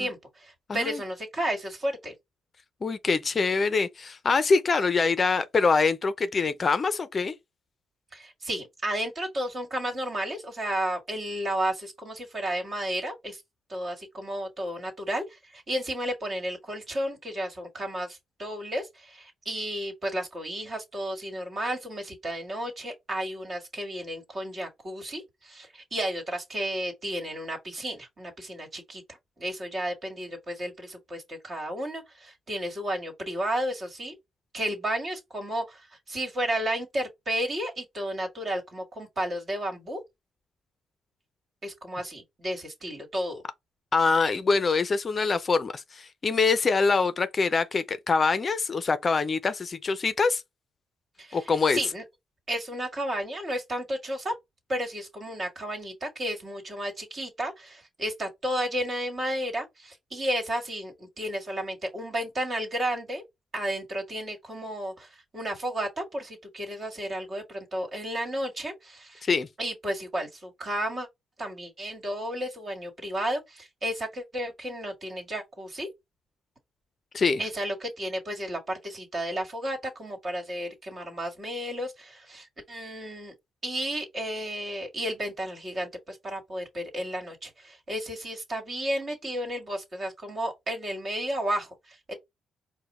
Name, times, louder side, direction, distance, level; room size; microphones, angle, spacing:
voice 1, 0.0-2.1 8.1-13.4 13.7-29.0 29.4-34.2 34.5-40.0 41.6-43.4 51.2-52.0 52.5-54.3 54.7-63.2 63.5-69.2 69.6-71.1 71.4-75.9 77.4-83.3 83.6-92.1, right 1 dB, 40° right, 1.9 m, -32 dB
voice 2, 0.7-1.0 2.8-7.4 43.9-50.4 51.3-51.8 69.2-69.5 77.1-77.4, left 4 dB, 35° left, 0.5 m, -24 dB
4.8 x 2.1 x 4.2 m
cardioid pair, 90°, 0 cm